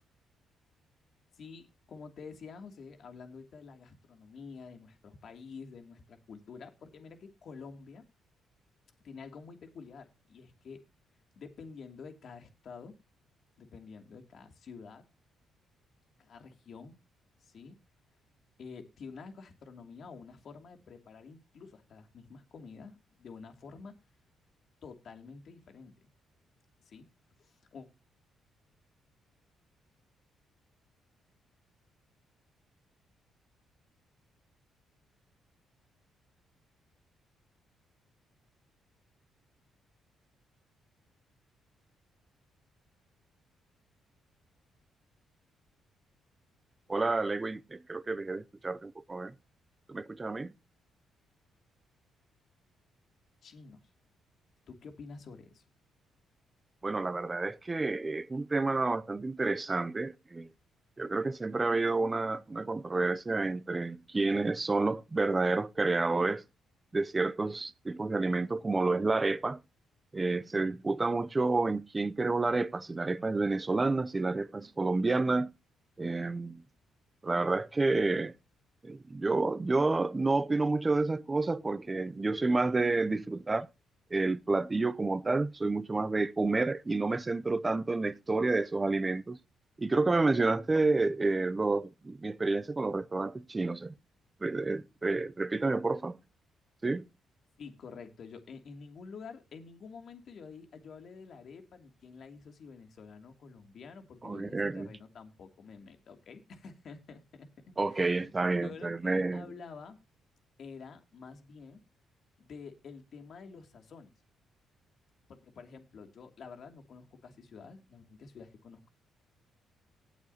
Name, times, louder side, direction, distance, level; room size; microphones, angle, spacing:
voice 1, 1.3-8.0 9.0-10.8 11.4-12.9 13.6-15.0 16.2-17.0 17.4-17.8 18.6-24.0 24.8-25.9 26.9-27.0 27.4-27.9 53.4-53.8 54.7-55.6 97.6-107.5 107.9-108.3 108.6-110.0 110.6-111.8 112.4-114.1 115.3-118.9, left 5 dB, 55° left, 2.8 m, -49 dB
voice 2, 46.9-49.3 49.9-50.5 56.8-60.5 61.0-66.4 66.9-69.6 70.1-75.5 76.0-76.6 77.2-78.3 78.8-83.7 84.1-89.4 89.8-93.9 94.4-96.2 96.8-97.0 104.2-104.9 107.8-109.5, right 3 dB, 20° right, 0.7 m, -29 dB
19.0 x 7.2 x 2.9 m
cardioid pair, 90°, 0 cm